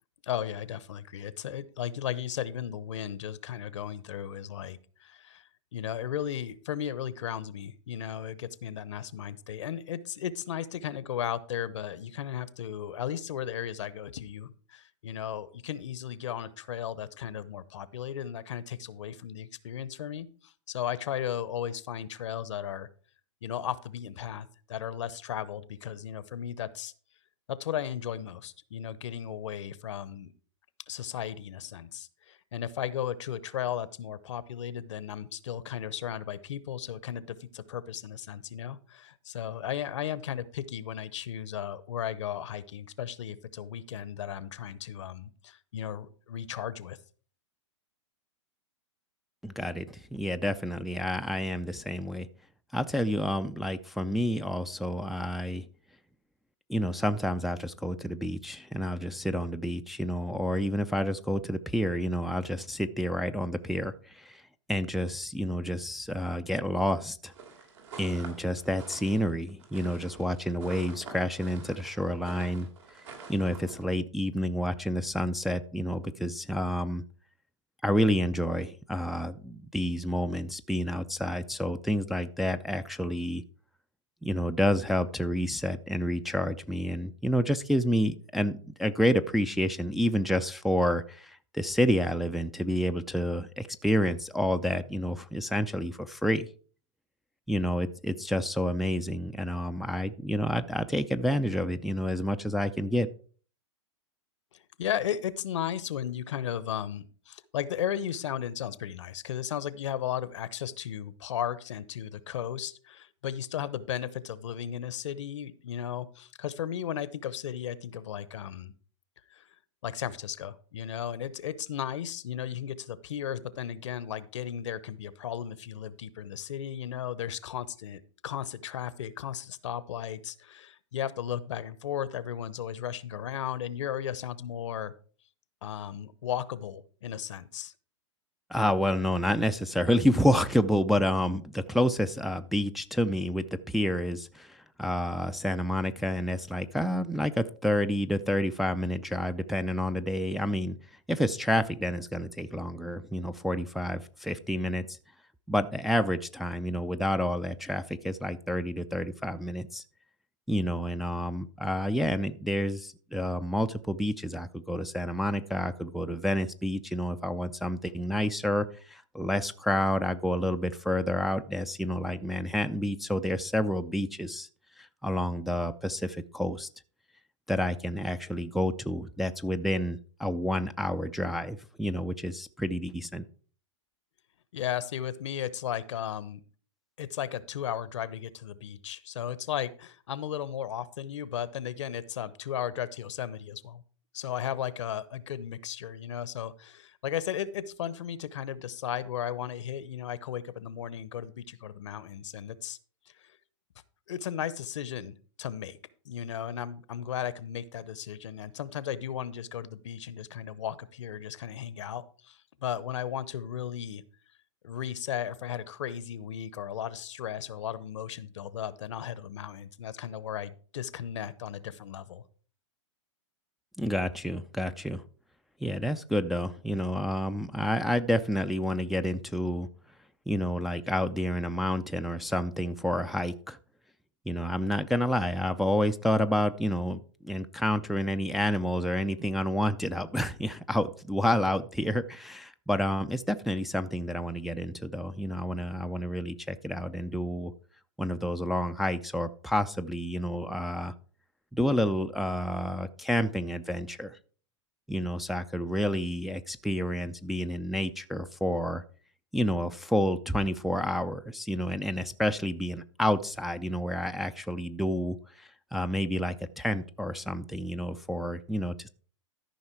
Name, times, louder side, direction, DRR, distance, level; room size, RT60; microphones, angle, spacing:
voice 1, 0.2-22.9 23.4-26.9 27.5-30.3 30.9-47.0 104.5-118.7 119.3-119.5 119.8-134.9 135.6-137.7 184.5-186.4 187.0-193.8 194.1-202.8 203.1-203.4 204.1-205.8 206.0-214.0 214.6-222.2, left 10 dB, 70° left, 17 dB, 0.8 m, -35 dB
voice 2, 49.4-52.3 52.7-55.7 56.7-64.4 64.7-67.3 68.0-72.7 73.3-77.0 77.8-83.4 84.2-96.5 97.5-103.1 138.5-150.8 151.1-155.0 155.5-159.8 160.5-174.5 174.8-176.7 177.5-183.3 223.8-225.0 225.6-229.7 230.3-233.6 234.3-247.5 248.0-250.9 251.5-254.2 254.9-258.8 259.3-268.9, equal, ahead, 6 dB, 0.4 m, -29 dB
sound 1, 67.3-73.8, right 5 dB, 65° right, 3.1 m, -47 dB
13.5 x 5.5 x 4.5 m, 0.42 s
hypercardioid pair, 115°, 16 cm